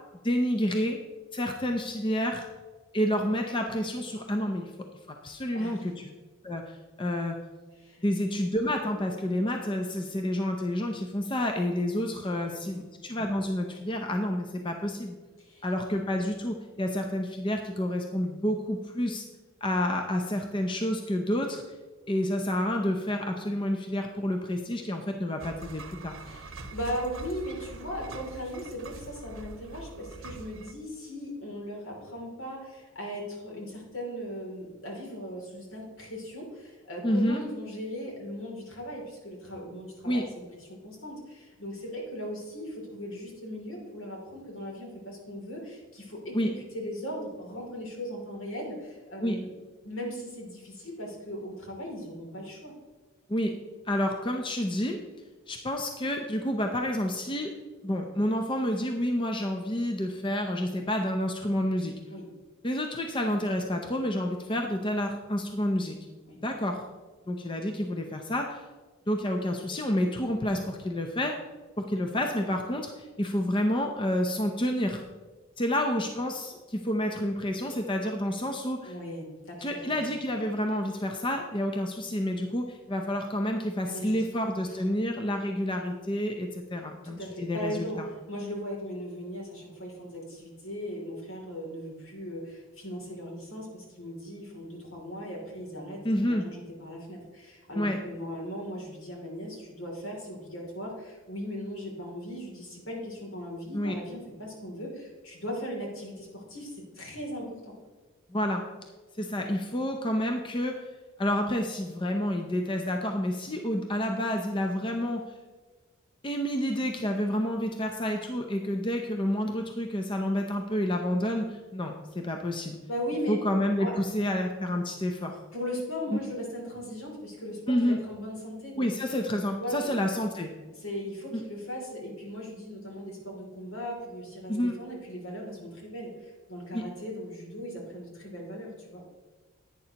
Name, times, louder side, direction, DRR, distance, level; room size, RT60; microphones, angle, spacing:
voice 1, 0.2-1.0 1.3-2.4 2.9-4.7 5.1-6.1 6.4-6.6 7.0-7.4 8.0-15.2 15.6-19.2 19.6-21.6 22.1-26.1 37.0-37.4 40.1-40.2 46.3-46.5 49.2-49.4 53.3-53.6 53.9-55.0 55.5-57.5 57.8-61.9 62.6-66.0 66.4-66.8 67.3-68.6 69.1-71.4 71.8-75.0 75.6-78.9 79.6-88.1 96.0-96.4 97.7-98.0 103.7-104.0 108.3-108.6 109.2-110.8 111.2-115.2 116.2-122.8 123.3-125.4 126.1-126.2 127.7-128.0 128.8-130.5 134.5-134.7 136.7-136.8, left 1 dB, 25° left, 3 dB, 0.6 m, -29 dB
voice 2, 5.5-5.9 7.8-8.0 12.1-12.8 15.4-15.7 26.2-49.5 49.8-52.7 62.1-62.3 66.3-66.4 78.8-80.1 83.8-84.8 87.0-88.0 88.3-107.7 122.9-123.4 123.8-123.9 125.5-128.9 129.5-130.0 130.7-139.0, equal, 70° left, -1 dB, 2.8 m, -38 dB
sound 1, 25.4-30.7, right 2 dB, 70° right, 0.8 m, -44 dB
11.0 x 9.3 x 2.9 m, 1.3 s
head